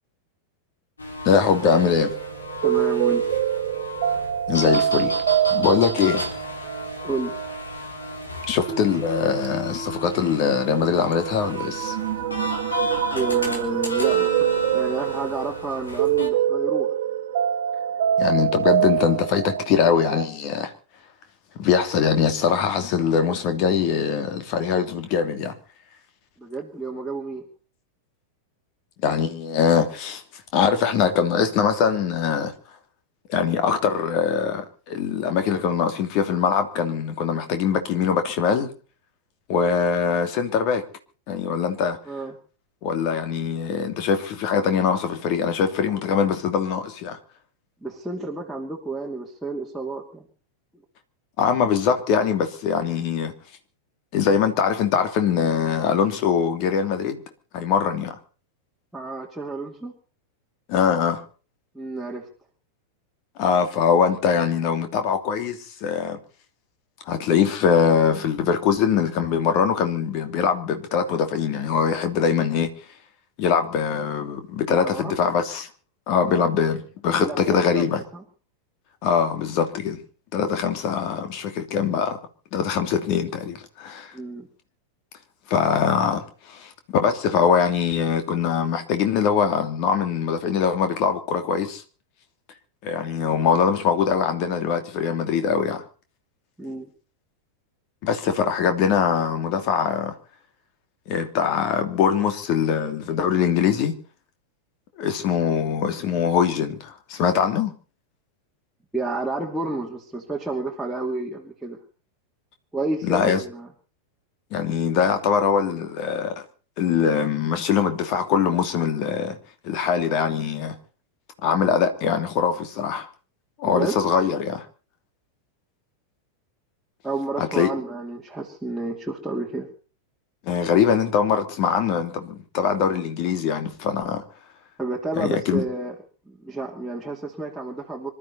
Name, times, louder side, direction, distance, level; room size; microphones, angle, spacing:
sound 1, 1.0-16.3, left 1 dB, 75° left, 3.5 m, -33 dB
voice 1, 1.2-2.1 4.5-5.1 5.5-6.3 8.5-12.0 18.2-20.7 21.6-25.5 29.0-30.2 30.5-32.5 33.3-38.7 39.5-40.8 41.3-42.0 42.8-47.2 51.4-53.3 54.1-57.2 57.5-58.2 60.7-61.2 63.4-66.2 67.1-72.7 73.4-75.7 76.1-78.0 79.0-80.0 80.3-82.2 82.5-84.1 85.5-91.8 92.8-95.8 98.0-100.1 101.1-103.9 105.0-107.7 113.0-113.4 114.5-116.3 116.8-119.4 119.6-120.7 121.4-123.1 123.6-124.6 127.4-127.7 130.4-134.2 135.1-135.6, left 7 dB, 45° left, 2.9 m, -22 dB
sound 2, 1.6-20.2, right 10 dB, 55° right, 1.4 m, -25 dB
voice 2, 2.6-3.2 7.0-7.3 13.1-16.9 26.4-27.4 42.1-42.3 47.8-50.3 58.9-59.9 61.7-62.3 74.7-75.1 76.1-76.5 77.2-77.9 78.1-78.2 84.1-84.5 96.6-96.9 108.9-111.8 112.7-113.7 123.6-124.0 127.0-129.7 134.8-135.9 136.3-138.1, right 3 dB, ahead, 2.8 m, -30 dB
26.0 x 12.5 x 4.3 m
figure-of-eight pair, 90°, 0 cm